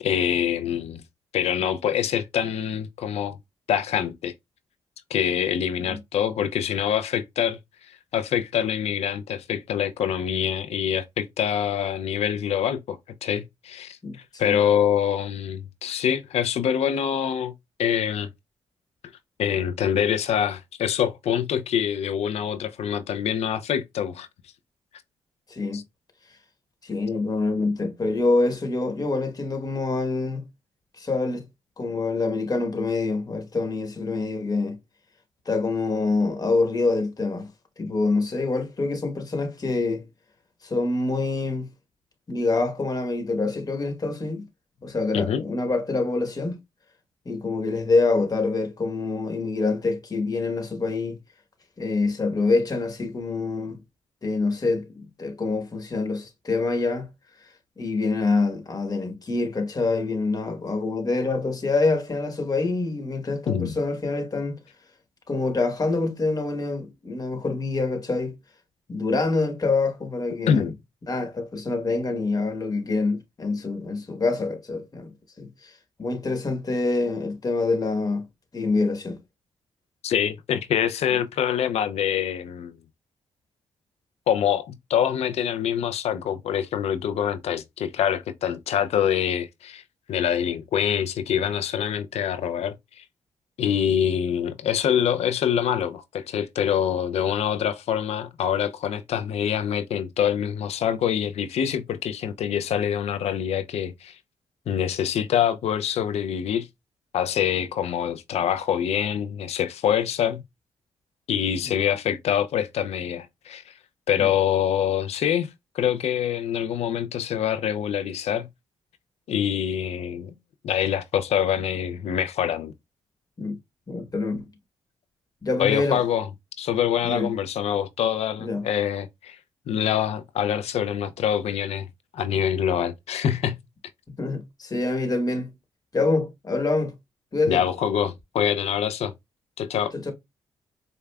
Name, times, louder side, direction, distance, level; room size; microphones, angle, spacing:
voice 1, 0.0-1.0 1.3-3.4 3.7-4.3 5.1-7.6 8.1-14.0 14.4-17.5 17.8-18.3 19.4-24.3 25.7-25.8 45.1-45.4 63.5-63.7 70.5-70.7 80.0-82.8 84.3-89.8 90.1-93.0 93.6-104.2 104.7-106.7 107.1-110.4 111.3-113.7 114.1-115.5 115.7-118.5 119.3-120.3 120.6-122.7 125.6-126.3 126.6-129.4 129.7-131.9 132.1-133.6 137.5-139.1 139.6-139.9, left 9 dB, 70° left, 0.4 m, -25 dB
voice 2, 14.0-14.6 25.5-25.8 26.8-30.5 31.0-31.4 31.8-34.8 35.5-37.5 37.8-40.0 40.6-41.7 42.3-44.4 44.8-46.6 47.2-51.2 51.8-53.8 54.2-57.1 57.8-64.6 65.3-68.3 68.9-70.7 71.1-75.1 75.4-75.7 76.0-78.3 78.5-79.2 111.6-111.7 114.2-114.3 123.4-123.6 123.9-124.4 125.4-126.0 127.0-127.3 128.4-128.6 134.1-135.5 135.9-136.9 137.3-137.6 139.9-140.1, left 3 dB, 35° left, 1.1 m, -26 dB
5.0 x 2.1 x 2.2 m
cardioid pair, 70°, 11 cm